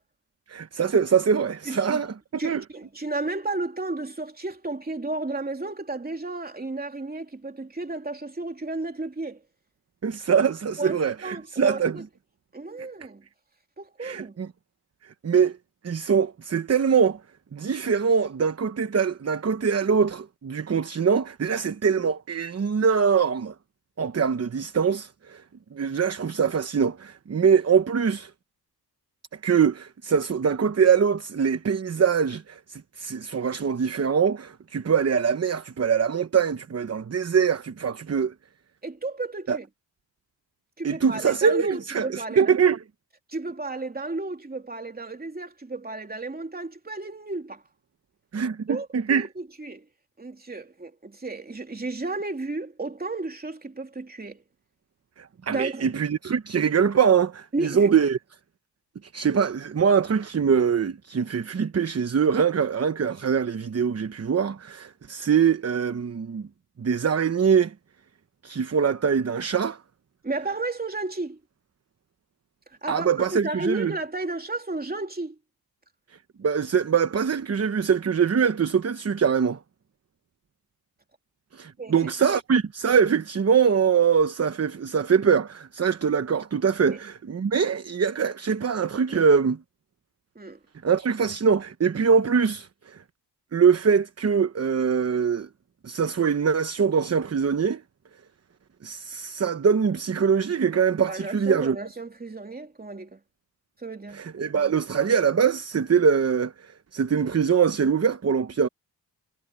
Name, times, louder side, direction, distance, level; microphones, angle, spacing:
voice 1, 0.5-2.6 10.0-12.0 14.0-14.5 15.2-15.6 15.8-17.2 17.5-23.5 24.0-25.4 25.7-28.3 29.4-38.3 39.5-39.6 40.8-42.8 48.3-49.3 55.2-58.2 59.1-66.5 66.8-67.7 68.4-69.8 72.9-73.9 76.4-79.6 81.5-89.6 90.8-93.0 93.5-95.5 95.8-97.8 98.8-101.8 104.1-108.7, right 6 dB, 35° right, 1.0 m, -23 dB
voice 2, 1.7-2.0 2.4-9.4 10.8-12.0 12.5-13.3 13.8-14.4 38.8-39.7 40.8-42.5 43.3-47.6 48.7-49.8 50.2-54.4 55.5-55.9 57.5-57.9 70.2-71.4 72.8-75.4 81.8-82.4 86.8-87.0 89.1-89.2 90.3-90.6 101.1-103.2 103.8-104.2, right 2 dB, 20° right, 3.1 m, -33 dB
cardioid pair, 100°, 41 cm